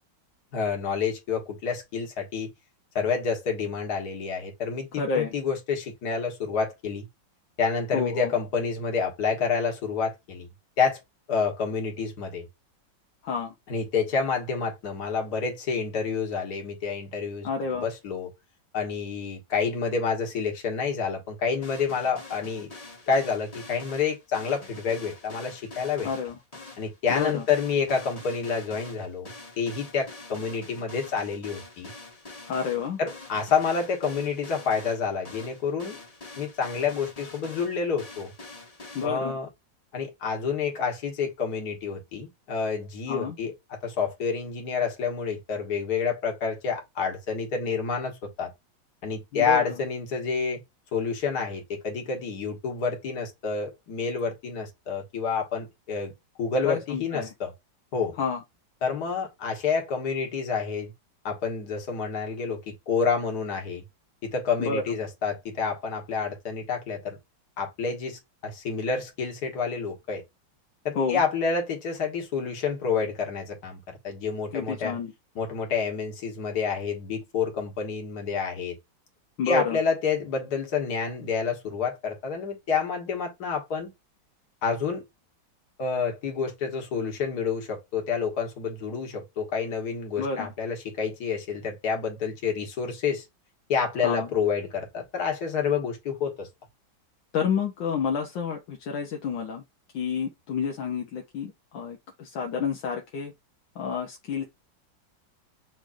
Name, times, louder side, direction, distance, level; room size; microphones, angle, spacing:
voice 1, 0.5-2.5 3.0-7.1 7.6-10.5 10.8-11.0 11.3-12.5 13.7-17.5 17.7-18.3 18.7-22.7 23.1-26.1 26.8-31.9 33.0-36.0 36.4-38.3 39.0-39.5 39.9-48.5 49.0-50.6 50.9-56.1 56.4-57.5 57.9-58.2 58.8-60.9 61.3-63.8 64.2-67.2 67.6-70.2 70.9-75.0 75.4-78.8 79.5-83.9 84.6-85.0 85.8-93.3 93.7-96.5, left 5 dB, 55° left, 1.9 m, -28 dB
voice 2, 4.9-5.3 7.9-8.3 13.2-13.5 17.4-17.9 26.0-26.4 27.1-27.4 32.5-33.0 38.9-39.3 43.1-43.3 49.3-49.7 56.6-57.3 58.2-58.4 64.6-64.8 70.9-71.2 74.5-75.1 79.4-79.8 90.2-90.5 94.0-94.3 97.3-99.6 99.9-103.3 103.7-104.4, left 5 dB, 75° left, 1.5 m, -29 dB
sound 1, 21.6-39.1, left 3 dB, 20° left, 1.3 m, -45 dB
6.1 x 3.1 x 2.6 m
omnidirectional pair, 2.1 m